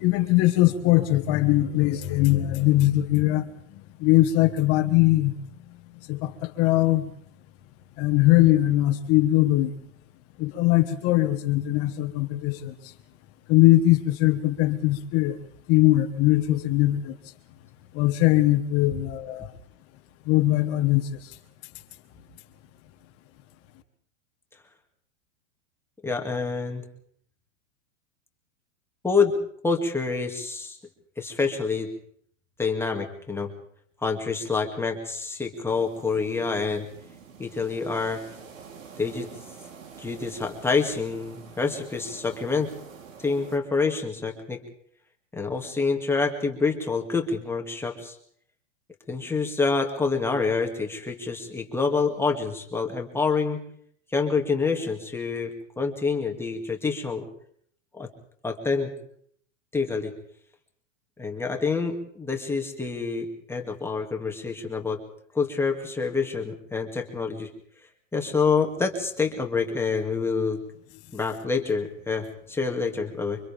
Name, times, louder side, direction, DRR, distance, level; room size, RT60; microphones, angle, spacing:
voice 1, 0.0-3.5 4.0-5.3 6.1-7.1 8.0-9.7 10.4-12.7 13.5-15.4 15.7-17.1 17.9-19.5 20.3-21.2, left 16 dB, 35° left, 7 dB, 1.7 m, -21 dB
voice 2, 26.0-26.8 29.0-29.3 29.6-30.8 31.2-31.9 32.6-33.5 34.0-36.9 37.4-38.2 39.0-39.3 40.0-42.7 43.2-44.6 45.3-48.2 49.1-53.6 54.1-57.2 57.9-58.1 58.4-58.9 59.7-60.1 61.2-65.0 65.3-67.5 68.1-70.6 71.1-73.4, left 4 dB, 5° left, 2 dB, 2.4 m, -27 dB
sound 1, 35.7-43.6, right 6 dB, 85° right, 3.6 m, -47 dB
29.0 x 25.0 x 3.6 m, 0.63 s
supercardioid pair, 145°, 39 cm